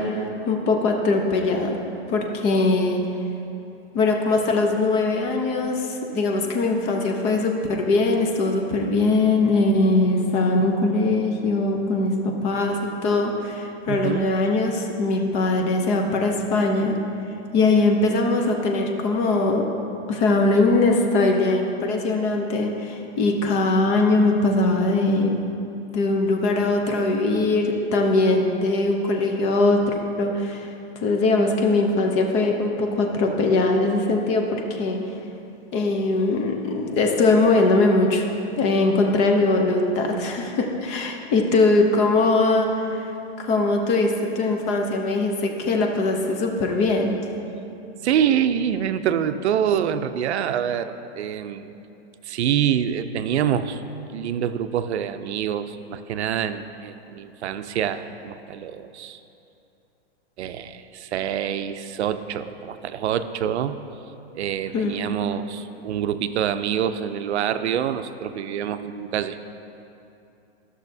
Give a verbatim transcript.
un poco atropellado, porque, bueno, como hasta los nueve años, digamos que mi infancia fue súper bien, estuvo súper bien, eh, estaba en un colegio con mis papás y todo, pero a los nueve años mi padre se va para España y ahí empezamos a tener como, o sea, una inestabilidad impresionante y cada año me pasaba de, de un lugar a otro a vivir, también de un colegio a otro, ¿no? Entonces digamos que mi infancia fue un poco atropellada en ese sentido porque eh, estuve moviéndome mucho en contra de mi voluntad. Y tú, ¿cómo, cómo tuviste tu infancia? Me dijiste que la pasaste súper bien. Sí, dentro de todo, en realidad, a ver, eh, sí, eh, teníamos lindos grupos de amigos, más que nada en, en mi infancia, como hasta los eh, seis, ocho, como hasta los ocho, eh, teníamos un grupito de amigos en el barrio, nosotros vivíamos en un calle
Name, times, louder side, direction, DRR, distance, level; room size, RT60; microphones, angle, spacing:
voice 1, 0.0-1.8 2.1-3.0 3.9-16.9 17.5-19.7 20.1-25.4 25.9-30.7 31.0-35.0 35.7-38.3 38.6-43.1 43.4-47.1 64.7-65.0 65.2-65.3, left 2 dB, 20° left, 2 dB, 0.5 m, -21 dB
voice 2, 13.9-14.3 48.0-51.7 52.3-53.8 54.1-59.2 60.4-63.8 64.3-69.4, right 9 dB, 85° right, 10 dB, 0.5 m, -26 dB
14.0 x 6.3 x 2.7 m, 2.8 s
hypercardioid pair, 155°, 33 cm